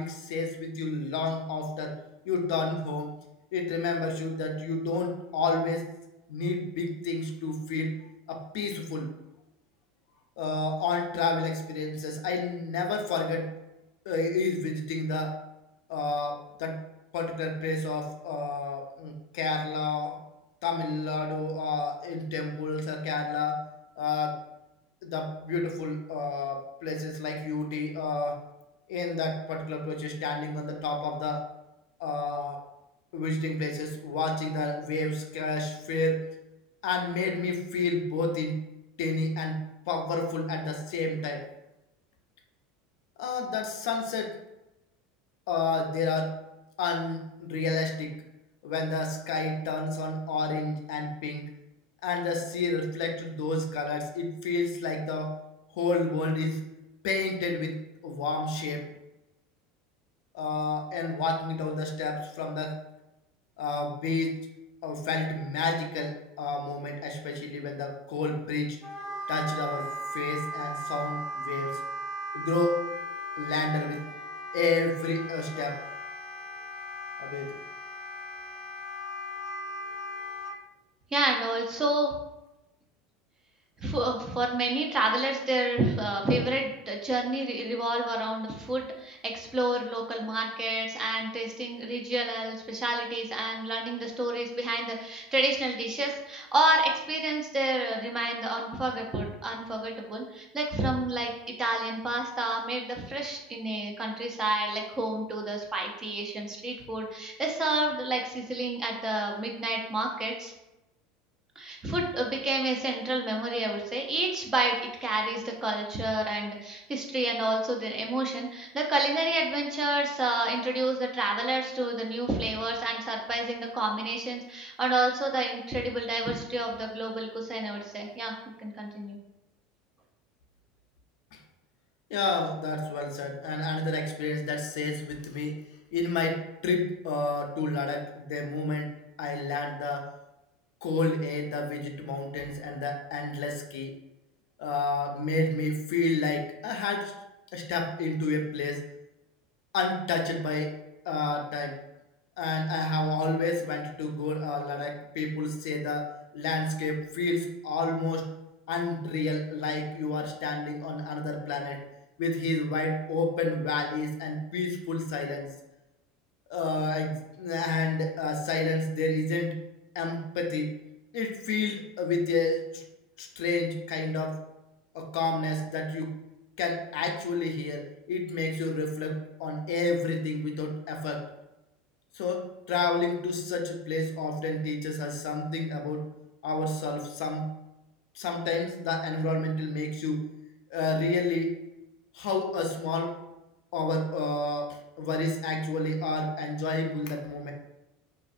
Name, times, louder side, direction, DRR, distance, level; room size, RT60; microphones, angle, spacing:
voice 1, 0.0-2.0 2.2-3.1 3.5-5.8 6.3-7.9 8.3-9.1 10.4-13.5 14.1-15.4 15.9-16.8 17.1-20.2 20.6-23.6 24.0-24.4 25.0-28.4 28.9-31.4 32.0-32.6 33.1-36.2 36.8-38.6 39.0-39.6 39.9-41.4 43.2-44.3 45.5-46.3 46.8-48.1 48.6-51.5 52.0-55.4 55.7-56.6 57.0-57.8 58.0-58.8 60.3-62.8 63.6-64.4 64.8-68.8 69.3-71.8 72.3-72.8 73.4-74.0 74.5-75.8 77.2-77.6 131.3-131.4 132.1-135.6 135.9-138.9 139.2-140.1 140.8-143.9 144.6-147.1 147.5-148.8 149.7-150.7 151.1-151.8 152.4-158.3 158.7-161.8 162.2-165.5 166.5-169.6 169.9-170.7 171.1-172.8 173.2-174.4 174.9-176.1 176.6-181.2 182.1-186.0 186.4-187.5 188.1-190.2 190.7-191.5 192.1-193.1 193.7-197.5, left 3 dB, 80° left, 4 dB, 0.4 m, -30 dB
Wind instrument woodwind instrument, 68.8-80.5, equal, 20° left, 0.7 m, -37 dB
voice 2, 81.1-82.1 83.8-101.3 101.6-110.5 111.6-114.7 115.0-129.2, right 1 dB, 20° right, 1 dB, 0.5 m, -29 dB
2.5 x 2.3 x 2.5 m, 0.92 s
supercardioid pair, 125°, 3 cm